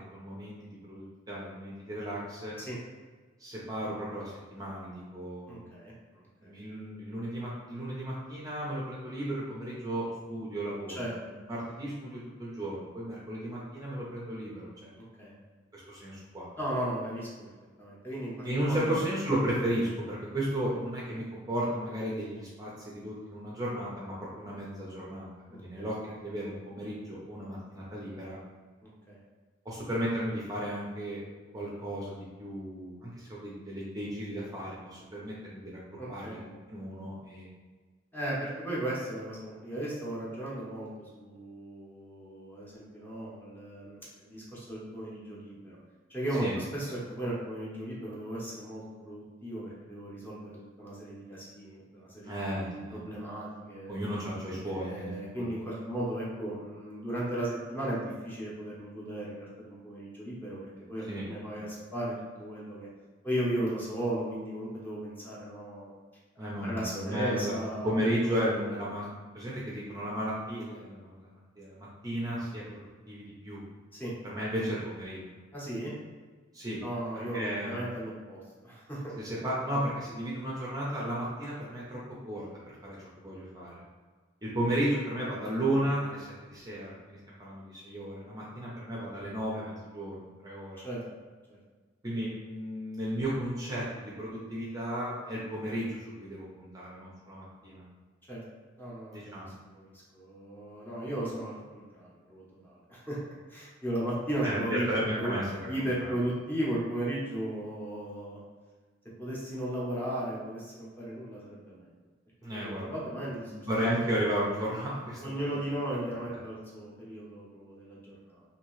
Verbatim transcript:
con momenti di produttività, momenti di relax, Sì. separo proprio la settimana, dico, Okay, okay. il il lunedì mat il lunedì mattina me lo prendo libero, il pomeriggio studio, lavoro. Certo. Il martedì studio tutto il giorno, poi mercoledì mattina me lo prendo libero, cioè, Okay. in questo senso qua. No, no, no, capisco perfettamente. Quindi in Che in qualche un certo modo senso lo preferisco, perché questo non è che mi comporta magari degli spazi ridotti in una giornata, ma proprio una mezza giornata. Quindi Okay. nell'ottica di avere un pomeriggio o una mattinata libera Okay. posso permettermi di fare anche qualcosa di più anche se ho dei delle dei giri da fare, posso permettermi di raggrupparli Okay. tutti in uno e Eh, perché poi questa è la cosa complica io stavo ragionando molto su ad esempio, no, il mhmm, il discorso del pomeriggio libero. Cioè che io molto Sì. spesso, ecco, poi nel pomeriggio libero devo essere molto produttivo perché devo risolvere tutta una serie di casini, tutta una serie di Eh, di eh. problematiche, Ognuno c'ha c'ha i suoi, eh, ehm, quindi in qualche modo, ecco, mhmm, durante la settimana è difficile potermi godere in realtà di un pomeriggio libero, perché poi alla Sì. fine vai a sfare tutto quello che poi io vivo da solo, quindi comunque devo pensare, no, a Eh no, fare la anche per me il spesa pomeriggio è l la ma hai presente che dicono la malati ehm, no la malattia, la mattina si è produttivi di più. Sì. Per me invece è il pomeriggio. Ah sì? Sì, No, no, io perché completamente all'opposto. se sepa no, perché se divido una giornata, la mattina per me è troppo corta per fare ciò che voglio fare. Il pomeriggio per me va dall'una alle sette di sera, quindi stiam parlando di sei ore. La mattina per me va dalle nove a mezzogiorno, tre ore. Certo, cer Quindi, mhmm, nel mio concetto di produttività è il pomeriggio su cui devo puntare, non sulla mattina. Certo. No, no, no, Diciamo. capisco, capisco. No, io sono al contrario, proprio totale. Io la mattina Eh, mi sono iper piacerebbe anche a produ me essere al iper contrario. produttivo, il pomeriggio se potessi non lavorare, potessi non fare nulla sarebbe meglio. Eh, Perché guarda, vabbè, ma è vorrei giusto, anch'io ognuno arrivare un giorno a questo ognuno di punto. noi chiaramente ha il suo periodo proprio della giornata.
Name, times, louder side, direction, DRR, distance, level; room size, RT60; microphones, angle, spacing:
voice 1, 0.1-2.5 3.4-5.7 6.4-15.3 15.7-16.5 18.4-28.4 29.6-31.2 31.5-35.8 36.1-36.4 36.7-37.5 46.4-46.5 52.2-53.0 53.9-55.5 61.1-61.3 66.4-67.5 67.8-69.1 69.3-71.3 71.6-73.6 74.2-75.4 76.5-76.8 77.3-78.0 79.2-83.7 84.4-90.8 92.0-97.8 99.1-99.5 104.4-105.7 106.0-106.1 112.4-112.9 113.4-115.6, right 1 dB, 20° right, -6 dB, 0.5 m, -34 dB
voice 2, 5.5-6.5 10.9-11.1 15.0-15.3 16.6-17.5 17.8-19.0 25.5-25.9 28.8-29.2 36.0-36.3 38.1-45.8 46.1-52.3 52.6-54.0 54.8-62.9 63.2-65.9 66.4-68.0 68.2-68.4 74.0-74.1 75.5-75.9 76.8-79.2 90.8-91.0 91.5-91.6 98.3-98.4 98.8-103.2 103.5-105.3 105.7-108.4 109.2-111.9 112.5-113.5 113.8-114.1 115.2-118.4, right 1 dB, 10° left, -6 dB, 0.8 m, -36 dB
2.8 x 2.7 x 3.0 m, 1.4 s
head